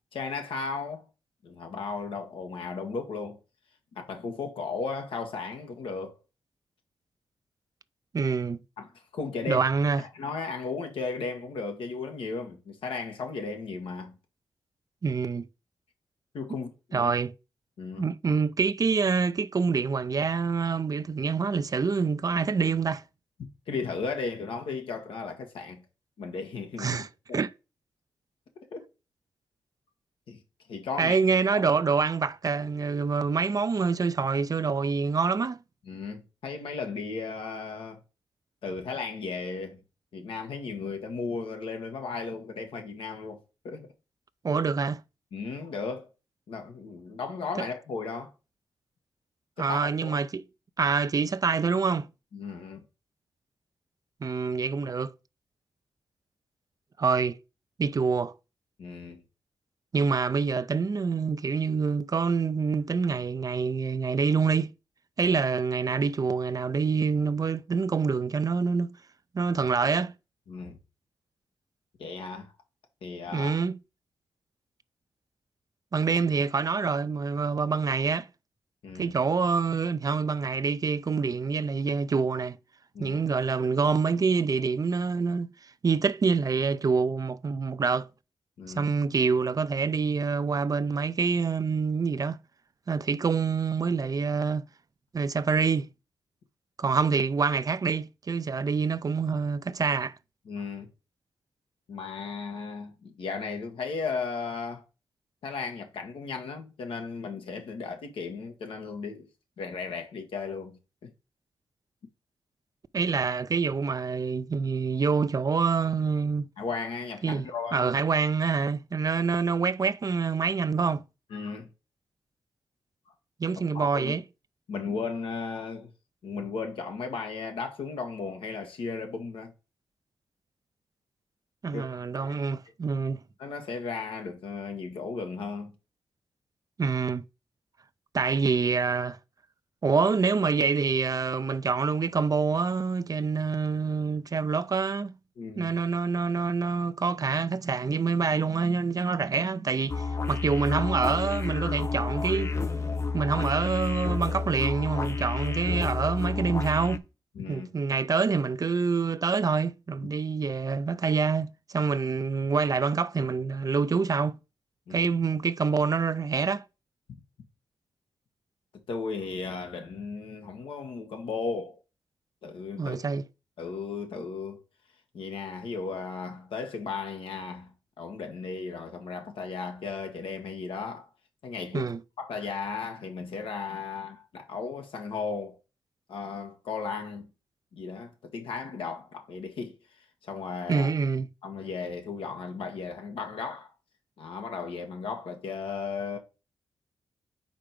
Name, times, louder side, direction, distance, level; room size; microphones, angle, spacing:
voice 1, 0.1-1.1 1.4-3.4 3.9-6.2 8.8-9.7 10.0-14.2 16.3-17.1 17.8-18.1 23.7-25.8 26.2-27.4 28.7-28.8 30.3-30.4 30.7-31.2 35.8-38.0 38.6-39.8 40.1-43.9 45.3-46.1 46.5-48.3 49.6-50.2 52.3-52.8 58.8-59.2 65.2-65.4 70.5-70.8 72.0-72.5 73.0-73.6 78.8-79.1 82.9-83.2 88.6-88.9 100.4-100.9 101.9-104.8 105.4-109.3 109.6-111.1 116.6-117.9 121.3-121.7 123.7-124.1 124.7-125.9 126.2-129.5 131.7-131.8 132.2-132.3 133.4-135.7 145.4-145.7 157.3-157.7 160.0-160.1 164.9-165.1 168.9-171.8 172.4-173.0 173.6-174.6 175.1-181.1 181.4-181.9 182.2-185.6 186.1-187.3 187.7-189.8 190.2-190.9 191.4-193.7 194.2-196.2, left 4 dB, 80° left, 1.4 m, -35 dB
voice 2, 8.1-8.6 9.5-10.0 15.0-15.5 16.9-17.3 18.0-23.0 26.8-27.1 27.3-27.5 31.0-35.6 44.4-45.0 47.6-47.7 49.6-50.4 50.8-52.1 54.2-55.1 57.0-57.4 57.8-58.3 59.9-64.7 65.2-69.0 69.3-70.1 73.3-73.8 75.9-78.3 79.0-82.6 83.0-85.5 85.8-88.1 88.7-92.4 92.9-94.6 95.1-95.9 96.8-100.2 112.9-116.5 117.2-117.5 117.7-121.0 123.4-124.2 131.6-133.2 136.8-137.2 138.1-139.2 139.8-145.1 145.6-152.5 153.1-157.0 157.5-164.4 164.9-166.6 172.8-173.2 181.7-182.0 190.7-191.3, right 5 dB, 45° right, 0.5 m, -26 dB
sound 1, 149.9-157.0, left 4 dB, 30° left, 0.6 m, -30 dB
5.1 x 4.5 x 5.0 m
supercardioid pair, 50°, 9 cm